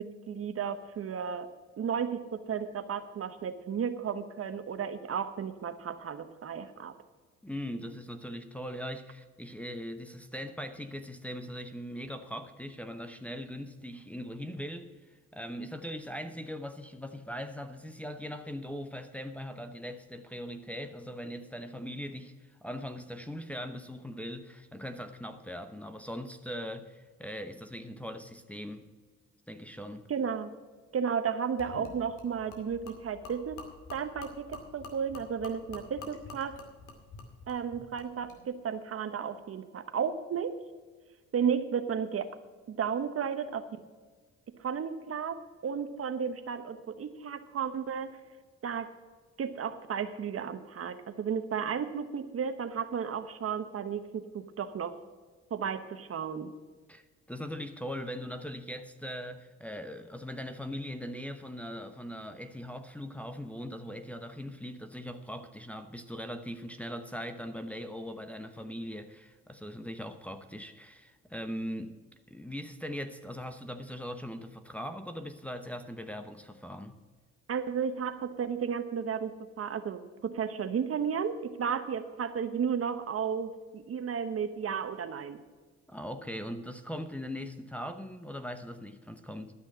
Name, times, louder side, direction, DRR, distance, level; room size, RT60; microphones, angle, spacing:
voice 1, 0.0-1.5 1.8-6.9 30.1-30.5 30.9-33.6 33.9-36.6 37.5-40.5 41.3-42.3 42.7-43.7 44.6-48.1 48.6-48.9 49.4-55.0 55.5-56.5 77.5-85.4, right 7 dB, 50° right, 10 dB, 0.9 m, -33 dB
voice 2, 7.4-14.9 15.3-28.9 29.5-30.1 56.9-72.0 72.3-76.9 85.9-89.5, equal, 5° left, 6 dB, 0.9 m, -40 dB
Gurgling / Liquid, 31.6-38.4, left 3 dB, 80° left, 2.4 m, -48 dB
12.0 x 6.3 x 7.4 m, 1.4 s
cardioid pair, 90°, 30 cm